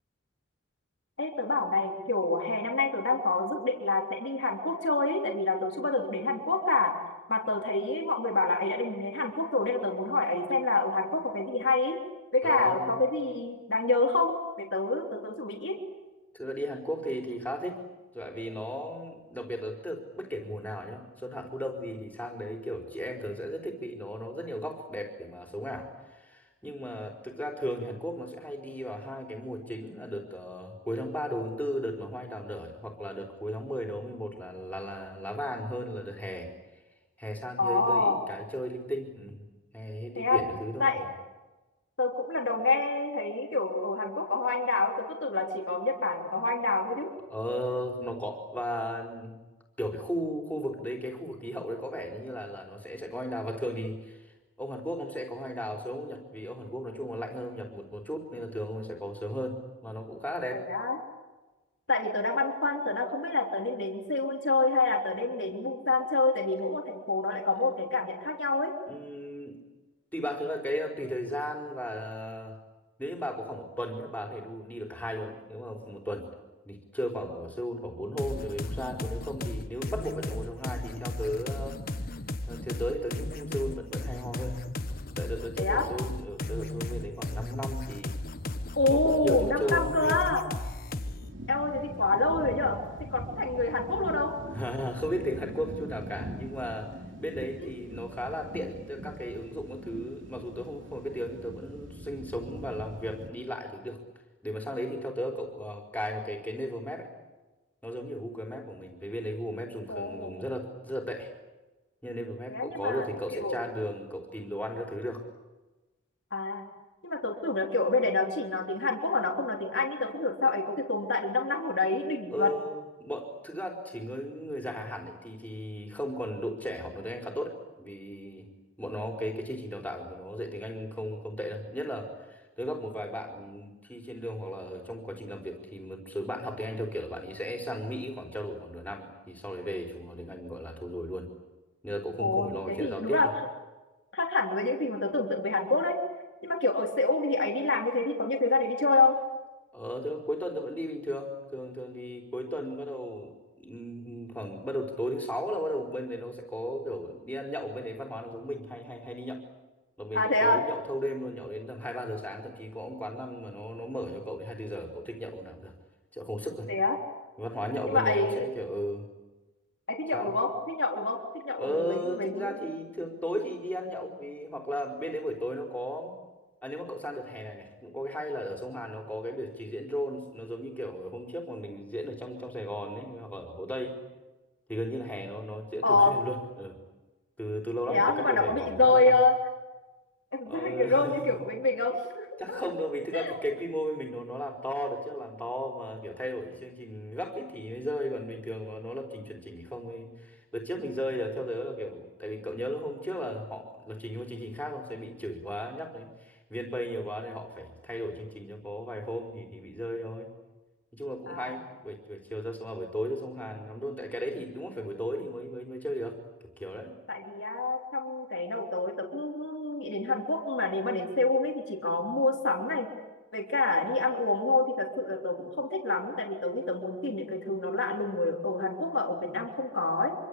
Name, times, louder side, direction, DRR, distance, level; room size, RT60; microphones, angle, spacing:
voice 1, 1.2-6.9 7.3-12.0 12.3-15.8 37.6-38.2 40.2-40.4 40.8-41.0 42.0-47.1 60.5-61.0 61.9-68.7 85.6-85.9 88.8-90.4 91.5-92.8 93.1-94.4 97.6-97.7 109.9-110.3 112.5-113.1 113.3-113.6 116.3-116.7 117.0-122.5 142.2-143.3 144.1-146.0 146.4-149.2 160.1-160.6 166.7-167.0 167.9-168.5 169.9-171.2 171.4-172.5 185.8-186.1 187.9-189.3 190.3-192.6 193.1-193.3 211.3-211.5 217.1-222.9 223.3-230.1, left 3 dB, 70° left, 2 dB, 3.6 m, -27 dB
voice 2, 12.4-13.0 16.3-17.8 18.1-36.5 37.2-39.4 39.7-41.1 47.3-49.4 49.8-60.6 68.9-69.6 70.1-72.6 73.0-76.3 76.6-81.8 82.5-84.6 85.2-88.2 88.9-90.3 94.5-96.9 97.2-104.0 104.4-107.1 107.8-111.3 112.0-115.2 122.3-127.5 127.8-128.5 128.8-141.3 141.8-143.3 149.7-159.4 160.0-165.7 166.1-166.7 167.4-169.0 170.1-170.3 171.6-176.2 176.6-184.0 184.7-186.8 187.4-189.2 190.5-191.4 192.4-210.3 210.9-216.2 216.6-216.9, equal, 10° left, 2 dB, 4.6 m, -36 dB
sound 1, 78.2-91.3, left 2 dB, 50° left, 1.3 m, -35 dB
sound 2, 91.2-103.3, right 1 dB, 85° right, 3.3 m, -43 dB
26.5 x 25.5 x 8.5 m, 1.1 s
head